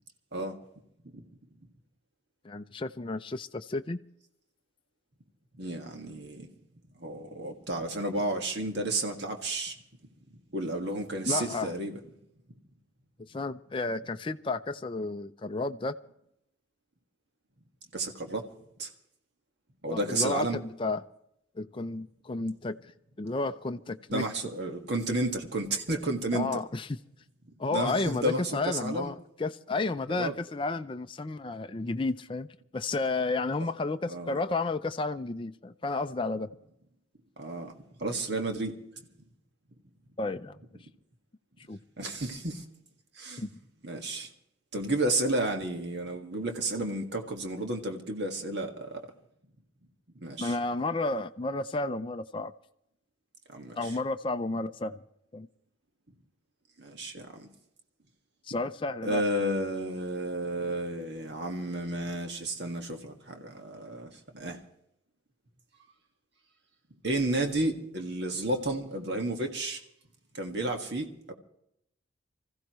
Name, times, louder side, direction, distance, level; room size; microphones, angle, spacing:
voice 1, 2.4-4.0 11.3-11.7 13.3-16.0 19.9-21.0 21.6-22.8 23.2-24.2 26.3-26.9 27.6-32.5 32.7-36.5 40.2-40.6 41.7-41.8 43.4-43.5 50.4-52.5 53.8-55.0 55.3-55.5 58.5-59.2, left 3 dB, 25° left, 0.5 m, -32 dB
voice 2, 5.6-6.5 7.0-9.8 10.5-12.0 17.9-18.4 18.8-18.9 19.8-20.6 24.1-26.6 27.7-29.1 30.1-30.3 34.1-34.4 37.4-38.7 42.0-42.6 43.2-43.4 43.8-44.3 44.7-49.0 50.2-50.6 53.5-53.9 56.8-57.5 59.0-64.6 67.0-69.8 70.3-71.3, right 2 dB, 55° right, 1.8 m, -32 dB
25.5 x 15.0 x 3.1 m
head